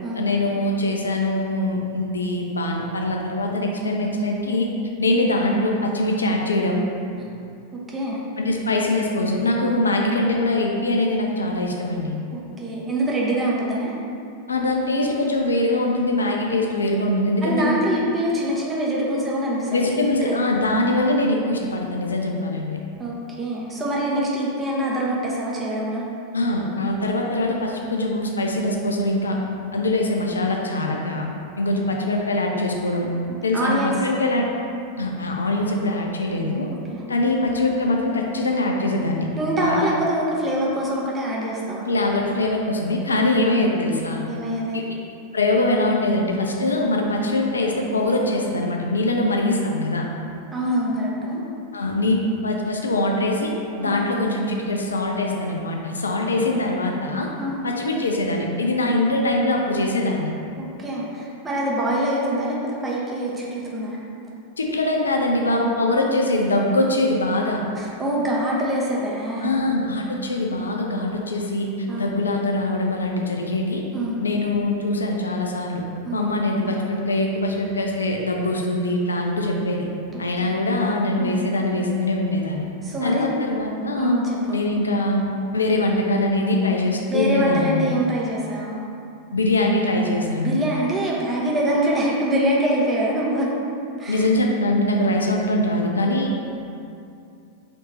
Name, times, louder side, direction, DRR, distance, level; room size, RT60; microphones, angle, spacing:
voice 1, 0.1-4.7 5.0-6.8 8.4-12.1 14.5-17.8 19.7-22.8 26.3-29.4 29.7-31.3 31.6-33.1 33.4-34.5 35.0-36.7 37.1-39.3 39.6-39.8 41.9-44.2 44.7-44.8 45.3-50.1 51.7-53.5 53.8-57.3 57.6-60.3 64.6-67.6 69.4-71.7 72.0-73.8 74.2-75.8 76.1-79.9 80.2-82.7 83.0-84.1 84.5-85.3 85.5-87.8 89.3-90.6 94.1-96.3, left 1 dB, 75° left, 0 dB, 0.4 m, -22 dB
voice 2, 7.7-8.2 12.3-13.9 17.4-19.9 20.2-20.3 23.0-26.0 33.5-33.9 36.9-37.0 39.4-41.9 44.3-44.9 50.5-51.4 53.8-54.0 57.4-57.6 60.6-64.0 67.8-69.6 71.9-72.1 73.9-74.2 76.0-76.3 80.1-80.5 81.2-81.4 82.8-83.3 84.0-84.6 87.1-88.9 90.4-93.5 94.0-94.3, right 1 dB, 15° right, -4 dB, 0.9 m, -24 dB
4.3 x 2.9 x 4.1 m, 2.5 s
figure-of-eight pair, 90°, 0 cm